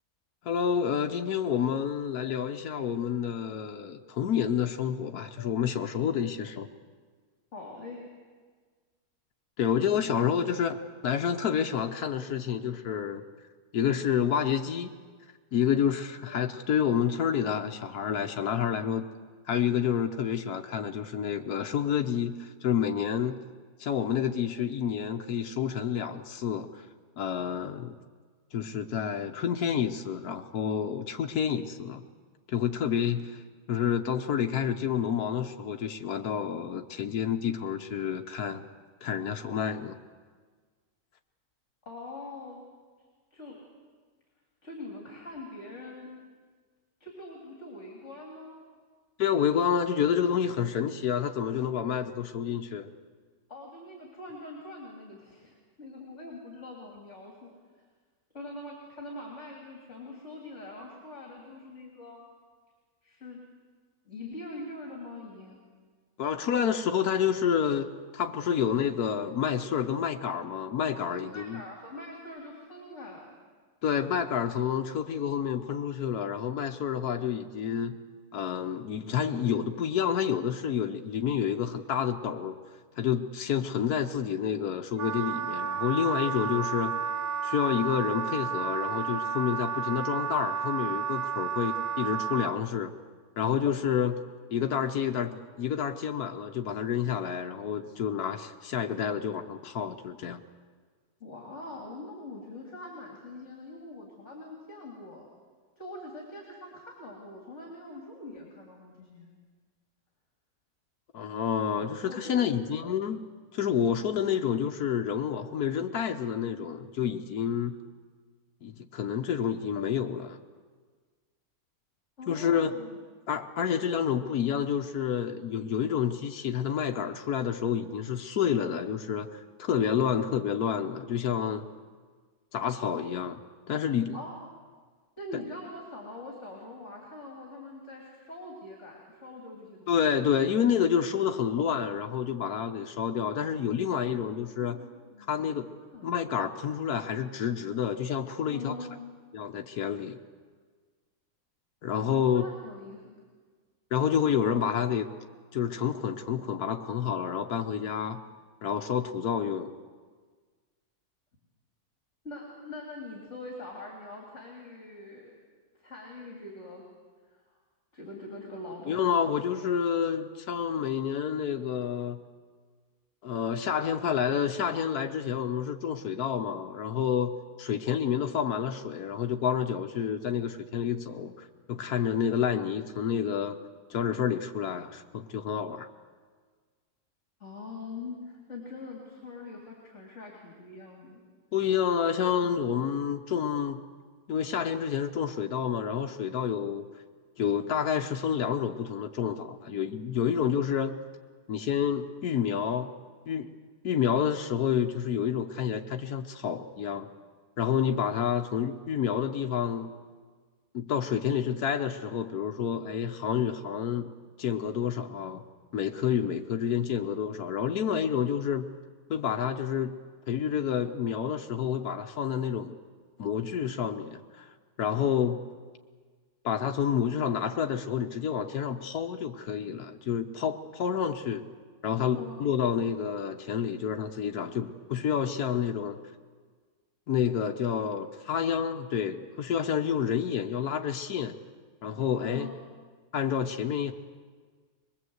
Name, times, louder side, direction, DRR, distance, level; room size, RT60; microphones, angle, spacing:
voice 1, 0.4-6.7 9.6-13.2 13.7-14.9 15.5-19.1 19.5-23.4 23.8-26.8 27.2-27.9 28.5-32.0 32.5-33.4 33.7-38.6 39.0-39.9 49.2-52.9 66.2-71.6 73.8-78.0 78.3-82.6 83.0-87.0 87.4-92.9 93.4-94.2 94.5-100.4 111.1-113.2 113.5-117.8 118.6-120.4 122.3-122.7 123.3-131.7 132.5-133.4 133.7-134.2 139.9-144.8 145.3-145.7 146.0-148.7 149.3-150.2 151.8-152.4 153.9-155.1 155.5-158.2 158.6-159.7 168.9-172.2 173.2-183.6 183.9-185.9 191.5-193.8 194.3-196.9 197.4-201.0 201.5-202.9 203.3-203.5 203.8-207.1 207.6-209.9 210.7-214.1 214.4-215.4 215.7-218.7 219.1-219.9 220.3-222.7 223.2-224.5 224.8-225.4 226.4-231.5 231.8-236.0 237.1-241.4 241.8-242.5 243.1-243.9, left 8 dB, 85° left, 4 dB, 1.4 m, -29 dB
voice 2, 7.5-8.1 41.9-42.6 43.3-43.6 44.6-46.1 47.0-48.6 53.5-57.5 58.3-62.3 63.0-63.4 64.1-65.6 71.1-73.4 101.2-105.3 105.8-109.3 111.8-112.7 122.2-123.0 134.1-134.4 135.2-140.1 144.0-145.5 145.9-146.1 148.5-149.0 152.1-153.2 162.2-165.4 165.8-166.8 167.3-167.4 167.9-169.3 187.4-191.2 232.1-232.5 239.3-239.4 242.2-242.5, left 2 dB, 50° left, -1 dB, 3.5 m, -43 dB
Wind instrument woodwind instrument, 85.0-92.5, right 7 dB, 70° right, 1.6 m, -31 dB
23.5 x 21.5 x 8.0 m, 1.5 s
omnidirectional pair, 1.6 m